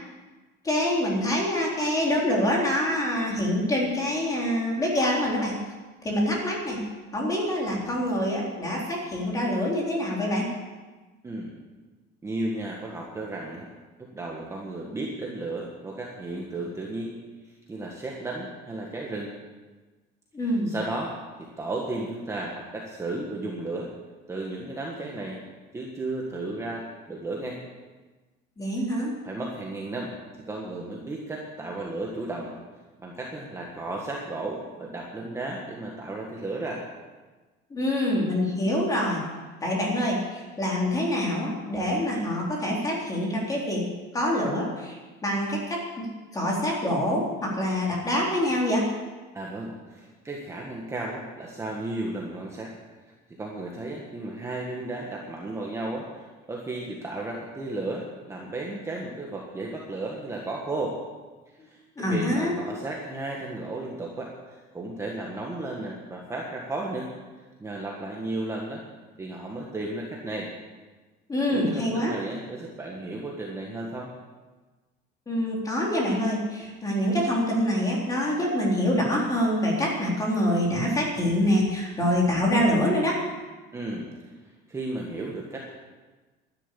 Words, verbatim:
Cái mình thấy á, cái đốm lửa nó hiện trên cái, a, bếp ga của mình á bạn, thì mình thắc mắc nè, hổng biết á là con người á đã phát hiện ra lửa như thế nào vậy bạn? Ừm, nhiều nhà khoa học cho rằng á, lúc đầu là con người biết đến lửa qua các hiện tượng tự nhiên như là sét đánh hay là cháy rừng. Sau Ừm, đó thì tổ tiên chúng ta học cách xử và dùng lửa từ những cái đám cháy này, chứ chưa tự ra được lửa ngay. vậy hả? Phải mất hàng nghìn năm thì con người mới biết cách tạo ra lửa chủ động bằng cách á, là cọ sát gỗ và đập lên đá để mà tạo ra cái lửa ra. Ừm, mình hiểu rồi. Vậy bạn ơi, làm thế nào á để mà họ có thể phát hiện ra cái việc có lửa bằng cái cách cọ xát gỗ hoặc là đập đá với nhau vậy? À vâng, cái khả năng cao á, là sau nhiều lần quan sát thì con người thấy á, khi mà hai viên đá đập mạnh vào nhau á, đôi khi thì tạo ra tia lửa làm bén cháy một cái vật dễ bắt lửa như là cỏ khô. Cái À việc mà há, cọ sát hai thanh gỗ liên tục á cũng thể làm nóng lên nè và phát ra khói nữa. Nhờ lặp lại nhiều lần đó thì họ mới tìm ra cách này. Những ừm, cái hay thông tin quá. này á có giúp bạn hiểu quá trình này hơn không? Ừm, có nha bạn ơi. À, những cái thông tin này á, nó giúp mình hiểu rõ hơn về cách mà con người đã phát hiện nè, rồi tạo ra lửa nữa đó. Ừ, khi mà hiểu được cách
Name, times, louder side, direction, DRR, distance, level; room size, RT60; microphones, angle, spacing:
voice 1, 0.6-5.5 6.0-6.8 7.1-10.5 20.3-20.8 28.6-29.1 37.7-39.2 39.6-40.2 40.6-43.9 44.1-45.0 45.2-46.1 46.3-48.9 62.0-62.5 71.3-72.1 75.3-83.2, left 1 dB, 15° left, -3 dB, 3.7 m, -25 dB
voice 2, 12.2-13.6 14.1-17.2 17.4-19.3 20.4-21.1 21.6-23.9 24.3-25.4 25.7-27.6 29.2-32.5 33.0-36.8 49.3-52.7 53.4-61.0 61.6-67.1 67.4-68.8 69.2-70.5 71.5-74.1 83.7-84.1 84.7-85.7, right 2 dB, 15° right, -2 dB, 1.6 m, -34 dB
12.0 x 10.5 x 8.4 m, 1.3 s
cardioid pair, 165°, 21 cm